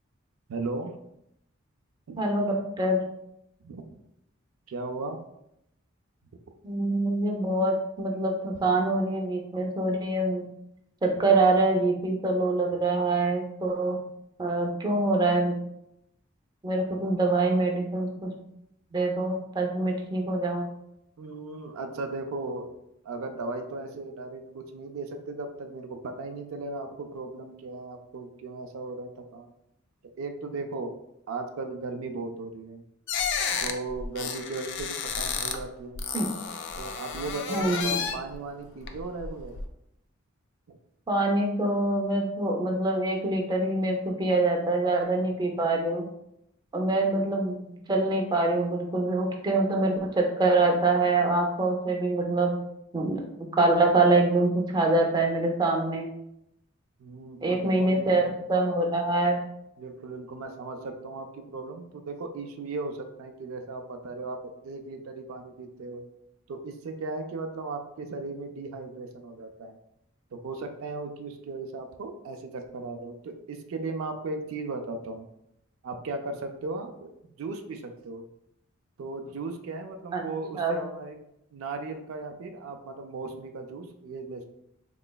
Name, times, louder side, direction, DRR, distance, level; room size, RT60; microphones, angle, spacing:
voice 1, 0.5-1.0 2.1-2.2 3.6-3.9 4.7-5.2 21.2-22.7 23.0-29.5 30.2-30.9 31.3-32.8 33.6-36.0 36.8-39.5 40.7-40.8 57.0-58.3 59.8-66.1 66.5-69.8 70.3-75.3 75.8-78.3 79.0-81.2 81.5-84.4, right 3 dB, 85° right, 5 dB, 0.4 m, -36 dB
voice 2, 2.2-3.0 6.6-10.4 11.0-14.0 14.4-15.6 16.6-18.4 18.9-20.7 36.1-36.3 37.5-37.9 41.1-46.1 46.7-47.6 47.9-52.6 52.9-53.2 53.6-56.1 57.4-59.4 80.1-80.2 80.6-80.8, right 2 dB, 20° right, 0 dB, 0.5 m, -25 dB
sound 1, 33.1-35.6 35.9-38.3 38.8-39.6, left 6 dB, 60° left, 0.4 m, -32 dB
3.8 x 3.0 x 2.2 m, 0.80 s
head